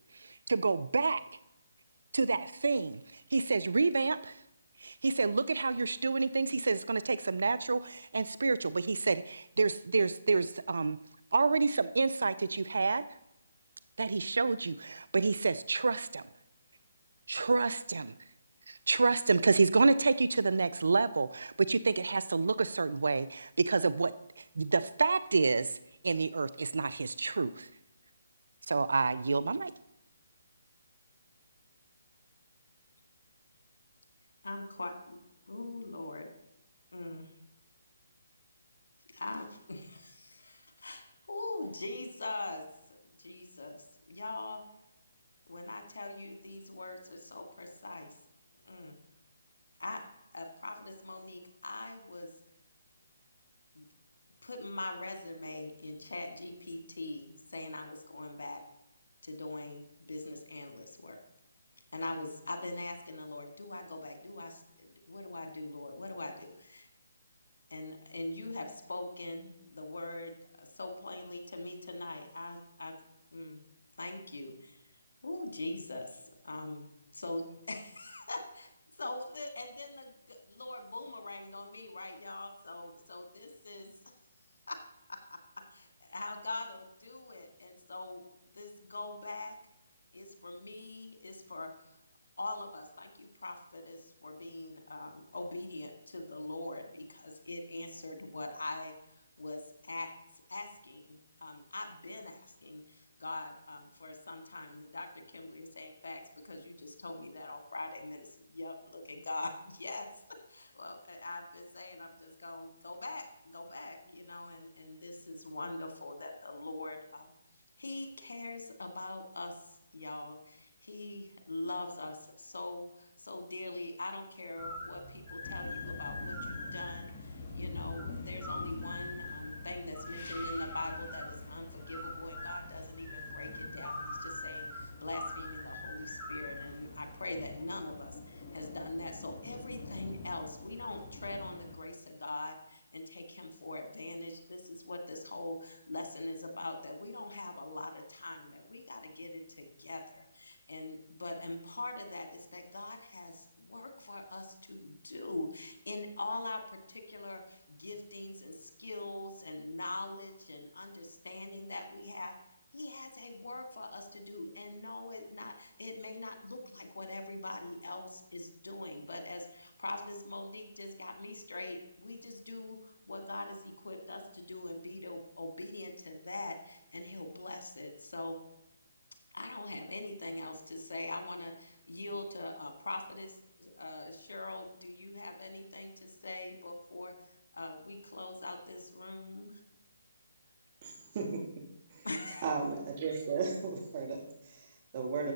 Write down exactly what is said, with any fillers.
to go back to that thing. He says, revamp. He said, look at how you're stewing things. He said, it's going to take some natural and spiritual. But he said, there's, there's, there's um, already some insight that you had that he showed you. But he says, trust him. Trust him. Trust him, because he's going to take you to the next level. But you think it has to look a certain way because of what the fact is in the earth is not his truth. So I yield my mic. I'm quite, oh Lord. Mm. I'm, oh, Jesus, Jesus. Y'all, when I tell you these words are so precise, mm. I, uh, Prophetess Monique, I was putting my resume in Chat G P T saying I was going back to doing business analyst work. And I was, I've been asking the Lord, do I go back? Do I, what do I do, Lord? What do I do? And and you have spoken the word so plainly to me tonight. I, I mm, thank you. Oh, Jesus. Um, so, so, and then the Lord boomeranged on me, right, y'all? So, so this is how God will do it. And so this go back is for me, is for all of us. Thank you, Prophetess, for being um, obedient to the Lord, because it answered what I was ask, asking. Um, I've been asking God um, for some time. Doctor Kimberly is saying facts because you just told me that on Friday, Minister. Yep, look at God. Yes. Well, I've been saying I'm just going to go back, go back, you know, and, and this is wonderful that the Lord, uh, he cares about us, y'all. He loves us so, so dearly. I don't care what people tell you about what you've done. You know, there's only one um, thing that's mentioned in the Bible that is unforgivable, and God doesn't even break it down. He's just saying blaspheming the Holy Spirit, and I pray that none of us has done that. So everything else, we don't tread on the grace of God and take him for advantage. This is what this whole lesson is about, that we don't have a lot of time, that we got to get it together. And but and part of that is that God has work for us to do in all our particular giftings and skills and knowledge and understanding that we have. He has a work for us to do. And no, it not it may not look like what everybody else is doing, but as Prophetess Monique just got me straight, we just do what God has equipped us to do and be obedient to that, and he'll bless it. So I don't have anything else to say. I want to yield to uh, Prophetess uh, Cheryl. Do you have anything to say before uh, we close out this room? um, just the word of, the word of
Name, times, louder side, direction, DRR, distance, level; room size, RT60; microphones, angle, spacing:
voice 1, 0.1-1.2 2.1-4.4 4.8-11.0 11.3-13.0 14.0-16.2 17.3-18.1 18.7-25.8 26.0-27.7 28.7-29.7, right 4 dB, 75° right, 16 dB, 0.5 m, -28 dB
voice 2, 34.4-35.2 35.5-36.3 36.9-37.3 39.1-42.6 43.1-44.6 45.5-48.1 48.7-48.9 49.8-50.0 50.3-52.3 53.7-53.9 54.4-58.6 59.2-61.2 61.9-66.9 67.7-72.9 73.3-73.6 74.0-74.8 75.2-76.8 77.1-78.7 79.0-83.9 84.7-84.8 85.1-85.4 85.7-88.2 88.5-89.5 90.1-91.7 92.4-98.9 99.4-100.1 100.5-117.3 117.8-119.6 119.9-162.3 162.7-178.4 179.3-189.6 192.0-192.5, left 2 dB, 75° left, 6 dB, 2.2 m, -42 dB
sound 1, 124.6-137.3, left 1 dB, 5° left, 5.1 m, -44 dB
sound 2, 125.4-141.8, left 3 dB, 50° left, 1.6 m, -46 dB
voice 3, 190.8-191.4 191.9-192.1 192.4-195.3, right 4 dB, 40° right, 1 dB, 3.3 m, -35 dB
13.0 x 7.6 x 4.2 m, 0.83 s
figure-of-eight pair, 145°, 0 cm